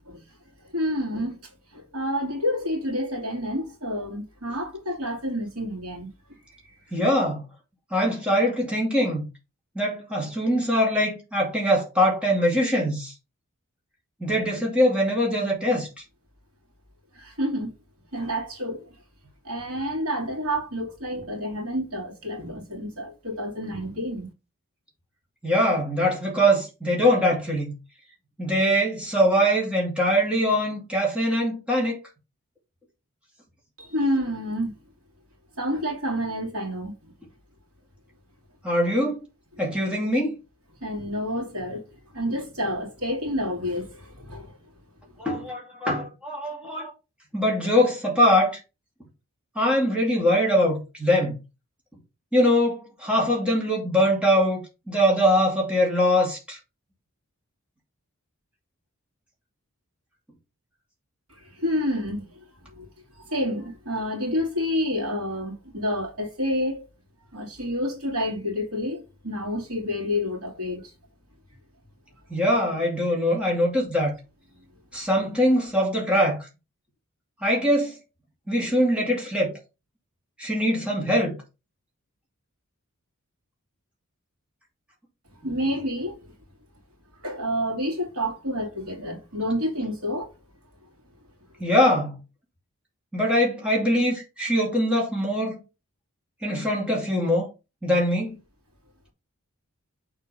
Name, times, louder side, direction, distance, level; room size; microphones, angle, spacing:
voice 1, 0.7-1.4 1.7-6.1 17.1-17.7 18.1-18.9 19.4-24.3 33.8-34.7 35.6-37.1 40.8-41.8 42.1-44.5 61.4-62.3 62.8-62.9 63.1-66.8 67.3-70.8 85.4-86.2 87.2-90.3, equal, 80° right, 2.7 m, -29 dB
voice 2, 6.9-7.4 7.9-9.3 9.8-13.1 14.2-15.9 25.4-27.7 28.4-32.0 38.6-39.2 39.6-40.4 45.2-46.9 47.3-48.6 49.6-51.4 52.3-54.6 54.9-56.6 72.3-74.1 74.9-76.5 77.4-78.0 78.5-79.5 80.4-81.4 91.6-92.1 93.1-95.6 96.4-97.5 97.8-98.4, equal, 5° right, 2.4 m, -22 dB
6.7 x 3.7 x 5.5 m
head